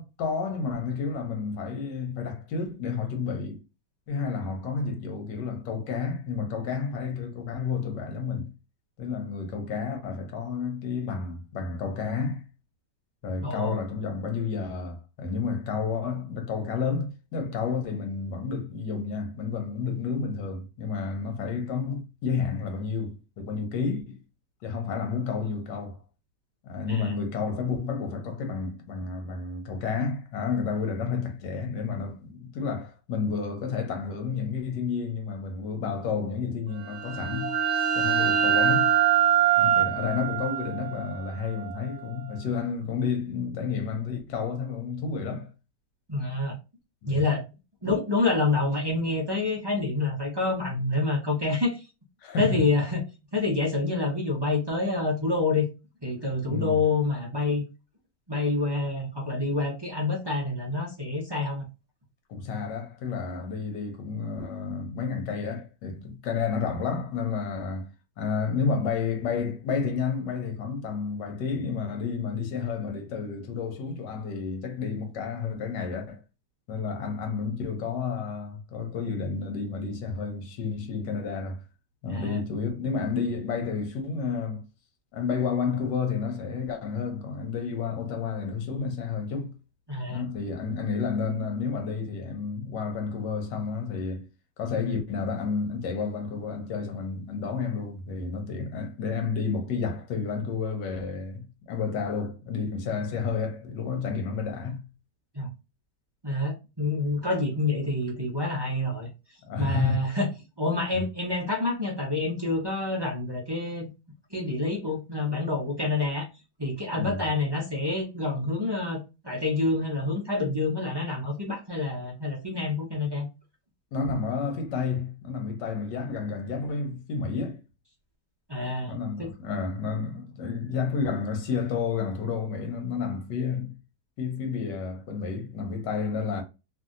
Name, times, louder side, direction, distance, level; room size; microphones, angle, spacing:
voice 1, 0.0-3.6 4.1-8.5 9.0-12.4 13.2-24.2 24.6-26.0 26.6-37.6 37.9-38.9 39.6-45.5 47.0-47.2 52.2-52.7 56.5-56.9 62.3-76.2 76.7-81.6 82.0-84.6 85.1-89.6 90.1-94.3 94.6-104.9 109.5-110.2 116.9-117.2 123.9-127.6 128.9-133.8 134.2-136.4, left 5 dB, 80° left, 1.4 m, -31 dB
voice 2, 13.4-13.8 26.9-27.2 46.1-46.6 47.1-47.4 47.8-51.9 52.4-53.0 53.3-55.7 56.0-57.6 58.3-61.7 82.1-82.4 89.9-90.2 105.3-105.5 106.2-109.1 109.6-110.3 110.6-113.9 114.3-116.3 116.6-119.0 119.2-123.3 128.5-129.3, left 3 dB, 35° right, 0.3 m, -27 dB
sound 1, 36.9-42.3, right 9 dB, 75° right, 1.2 m, -24 dB
2.9 x 2.7 x 2.5 m
omnidirectional pair, 1.9 m